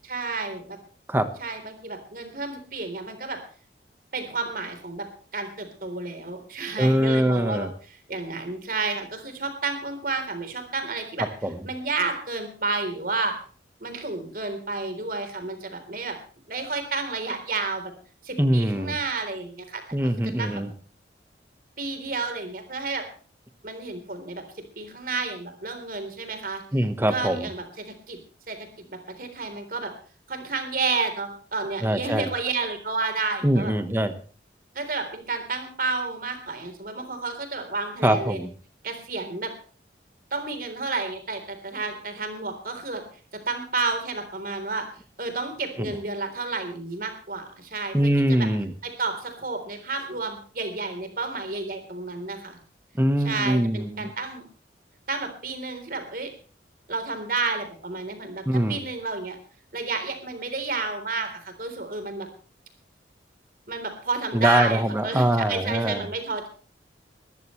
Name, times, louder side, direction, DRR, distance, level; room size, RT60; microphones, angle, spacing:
voice 1, 0.0-0.8 1.4-3.4 4.1-11.3 11.6-13.3 13.8-16.2 16.5-17.9 18.2-19.8 20.4-20.6 21.8-23.0 23.6-24.5 24.8-26.6 27.1-28.2 28.5-29.9 30.3-33.7 34.7-38.4 38.8-39.5 40.3-43.0 43.3-44.9 45.2-48.5 48.8-52.6 53.2-54.4 55.1-56.3 56.9-59.4 59.7-62.3 63.7-66.5, right 3 dB, 55° right, 7 dB, 3.8 m, -31 dB
voice 2, 6.8-7.7 11.2-11.6 18.4-19.0 19.9-20.7 26.7-27.5 31.8-32.3 33.4-34.1 38.0-38.5 45.8-46.0 47.9-48.7 52.9-54.1 58.5-58.8 64.3-66.1, right 1 dB, 15° right, 10 dB, 1.2 m, -23 dB
21.0 x 14.5 x 3.2 m, 0.40 s
head